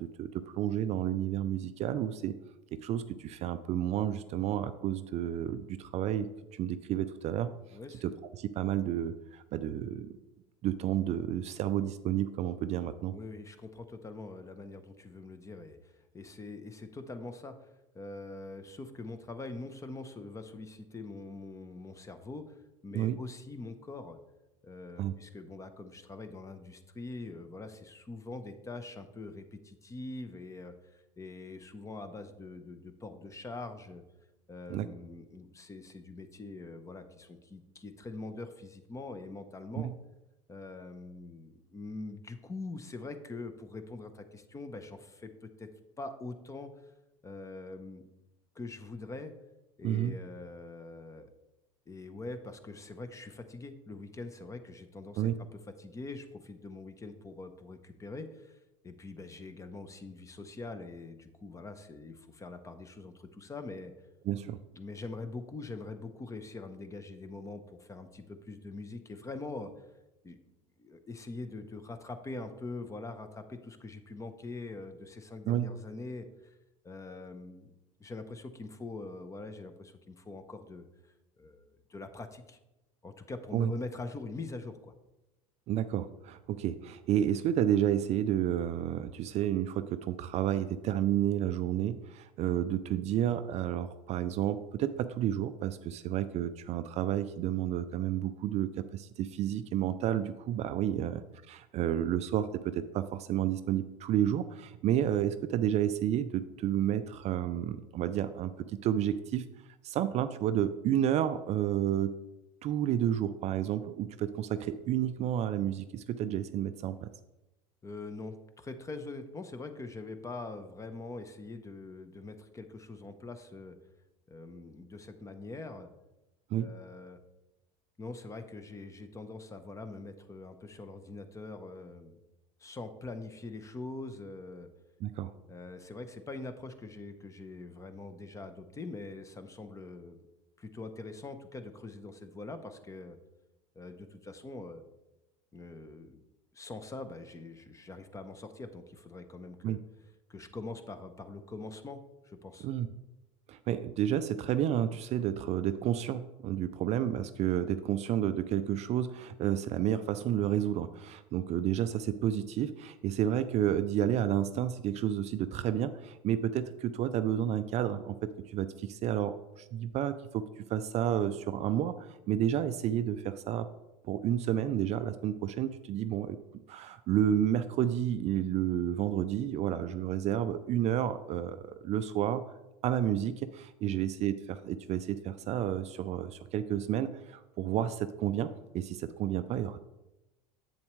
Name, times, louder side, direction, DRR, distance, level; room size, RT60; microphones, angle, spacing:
voice 1, 0.0-2.4 2.7-7.5 8.0-8.1 8.4-10.2 10.6-13.1 22.9-23.2 25.0-25.1 34.7-34.9 39.8-39.9 49.8-50.2 55.2-55.3 64.3-64.6 75.5-75.7 83.5-83.7 85.7-101.2 101.5-109.5 109.8-112.1 112.6-117.1 126.5-126.7 135.0-135.3 149.6-149.8 152.6-152.9 153.5-173.7 174.0-176.4 176.7-182.4 182.8-189.8, right 10 dB, 40° right, 12 dB, 0.4 m, -31 dB
voice 2, 7.7-8.1 13.1-17.6 17.9-22.6 22.8-24.2 24.6-34.0 34.5-39.9 40.5-45.7 46.0-46.9 47.2-48.0 48.5-49.3 49.8-51.3 51.9-58.6 58.8-63.9 64.7-69.7 70.2-70.4 70.8-76.5 76.8-77.7 78.0-80.9 81.4-82.6 83.0-84.9 100.8-101.1 117.8-123.8 124.3-125.9 126.5-127.2 128.0-132.2 132.6-134.7 135.5-140.2 140.6-143.2 143.8-144.8 145.5-146.2 146.5-149.8 150.3-152.7 183.9-184.0, left 3 dB, 20° left, 10 dB, 0.7 m, -43 dB
7.9 x 7.1 x 3.1 m, 0.97 s
supercardioid pair, 100°, 17 cm